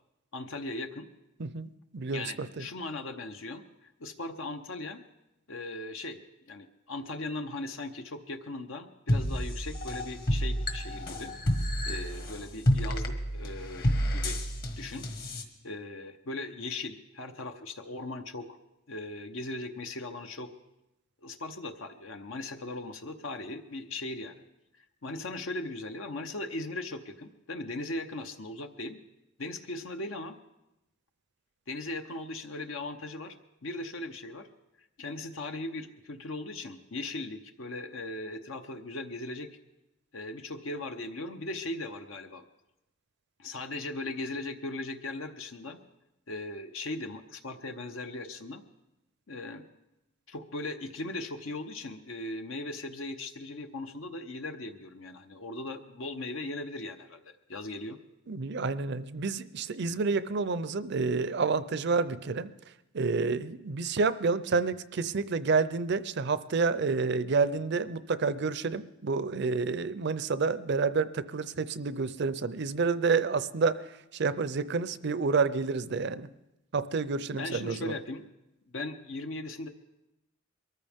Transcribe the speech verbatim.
Antalya'ya yakın. Hı hı. Biliyorum Yani Isparta'yı. şu manada benziyor. Isparta, Antalya e, şey yani Antalya'nın hani sanki çok yakınında biraz daha yüksek böyle bir şey şehir gibi. E, böyle bir yazlık e, gibi düşün. E, böyle yeşil, her taraf işte orman çok, e, gezilecek mesire alanı çok. Isparta da ta- yani Manisa kadar olmasa da tarihi bir şehir yani. Manisa'nın şöyle bir güzelliği var. Manisa da İzmir'e çok yakın. Değil mi? Denize yakın aslında, uzak değil. Deniz kıyısında değil ama denize yakın olduğu için öyle bir avantajı var. Bir de şöyle bir şey var. Kendisi tarihi bir kültür olduğu için yeşillik, böyle e, etrafı güzel gezilecek e, birçok yeri var diye biliyorum. Bir de şey de var galiba. Sadece böyle gezilecek, görülecek yerler dışında e, şey de Isparta'ya benzerliği açısından e, çok böyle iklimi de çok iyi olduğu için e, meyve sebze yetiştiriciliği konusunda da iyiler diye biliyorum yani. Hani orada da bol meyve yenebilir yani herhalde. Yaz geliyor. Aynen öyle. Biz işte İzmir'e yakın olmamızın e, avantajı var bir kere. E, biz şey yapmayalım. Sen de kesinlikle geldiğinde işte haftaya e, geldiğinde mutlaka görüşelim. Bu e, Manisa'da beraber takılırız. Hepsini de gösteririm sana. İzmir'e de aslında şey yaparız, yakınız. Bir uğrar geliriz de yani. Haftaya görüşelim Ben seninle o şimdi şöyle zaman. yapayım. Ben yirmi yedisinde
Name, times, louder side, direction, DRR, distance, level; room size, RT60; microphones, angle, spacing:
voice 1, 0.3-1.1 2.1-5.0 5.5-6.2 6.5-11.3 11.9-14.4 14.8-15.1 15.6-18.6 18.9-20.5 21.2-24.4 24.7-29.0 29.4-30.4 31.7-33.4 33.6-34.5 35.0-39.5 40.1-42.4 43.4-45.8 46.3-48.6 49.3-49.6 50.3-58.0 77.4-78.2 78.7-79.7, left 2 dB, 70° left, 6 dB, 0.9 m, -38 dB
voice 2, 1.4-2.2 58.3-62.5 62.9-73.8 74.1-76.3 76.7-77.9, right 4 dB, 55° right, 15 dB, 0.6 m, -29 dB
sound 1, 9.1-15.4, equal, 50° left, 1.6 m, -30 dB
23.0 x 14.0 x 3.6 m, 0.92 s
head